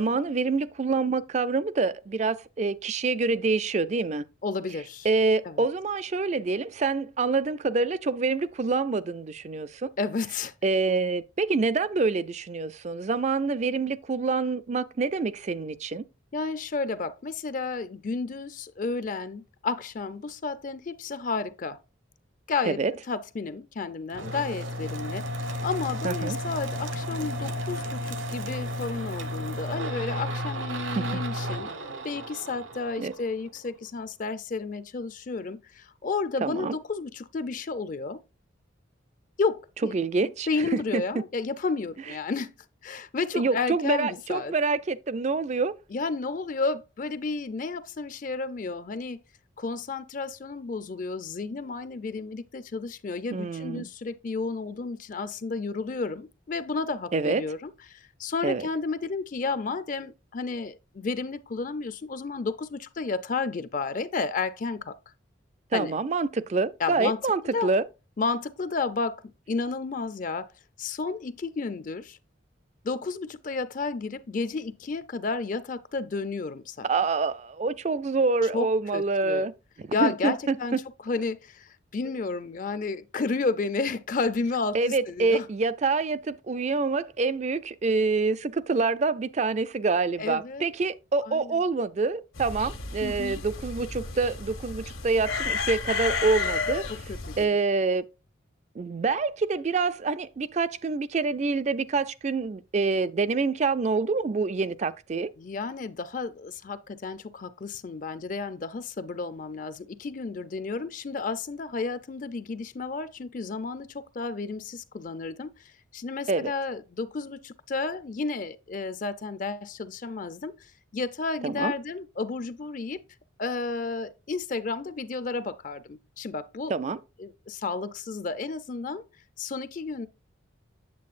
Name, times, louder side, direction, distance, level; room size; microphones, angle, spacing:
voice 1, 0.0-4.2 5.0-9.9 10.6-16.0 22.7-22.9 26.0-26.4 31.0-31.1 33.0-33.1 36.4-36.7 39.9-41.0 43.3-45.7 53.3-53.9 57.1-57.4 58.4-58.7 65.7-67.8 76.8-79.5 80.0-80.6 84.7-96.8 97.4-98.0 98.8-105.3 116.3-116.5 121.4-121.7 126.7-127.0, right 4 dB, 35° right, 0.4 m, -26 dB
voice 2, 4.4-5.1 5.4-5.6 10.0-10.5 16.3-21.8 22.5-22.8 23.1-31.7 32.0-38.2 39.4-39.9 40.5-42.5 42.8-44.5 45.9-49.2 49.6-65.0 65.7-65.9 66.8-67.2 67.5-67.7 68.2-70.5 70.8-72.2 72.8-76.9 78.5-79.5 79.9-85.5 90.2-90.6 91.2-91.6 93.0-93.4 96.9-97.5 105.4-123.0 123.4-126.7 127.2-129.0 129.4-130.1, left 4 dB, 40° left, 0.4 m, -32 dB
sound 1, 24.1-33.7, equal, 75° right, 1.1 m, -33 dB
sound 2, 92.3-97.4, left 4 dB, 90° left, 1.5 m, -32 dB
8.5 x 7.6 x 2.5 m
head